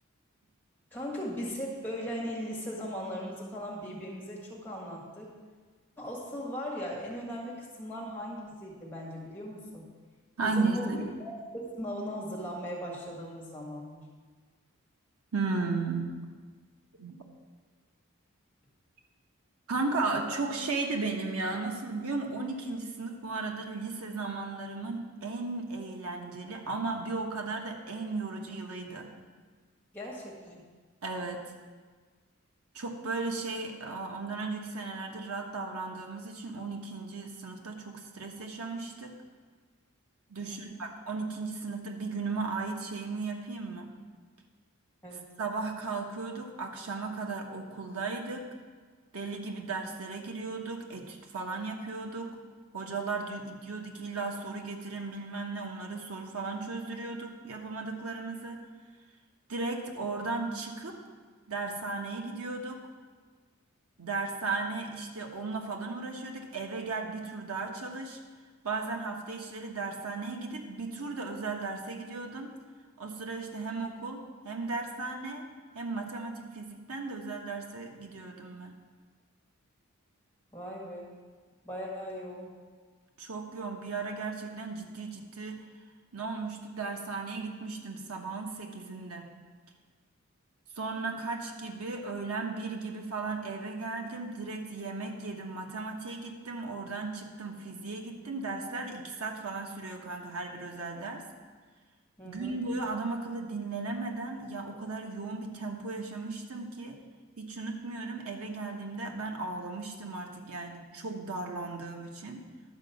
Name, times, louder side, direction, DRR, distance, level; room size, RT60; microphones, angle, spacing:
voice 1, 0.9-5.3 6.0-9.9 10.4-14.0 29.9-30.6 40.4-40.8 45.0-45.2 80.5-81.1 81.7-82.5 102.2-102.6, equal, 10° left, -4 dB, 1.8 m, -38 dB
voice 2, 10.4-11.1 15.3-16.1 17.0-17.2 19.7-29.1 31.0-31.5 32.7-39.1 40.3-43.9 45.4-48.5 49.1-52.4 52.7-58.6 59.5-61.0 61.5-62.8 64.0-68.2 68.6-72.5 73.0-75.5 75.7-78.7 83.2-85.6 86.1-89.2 90.7-101.2 102.2-107.0 107.4-112.4, right 3 dB, 85° right, 2 dB, 1.2 m, -35 dB
11.5 x 5.2 x 7.0 m, 1.5 s
head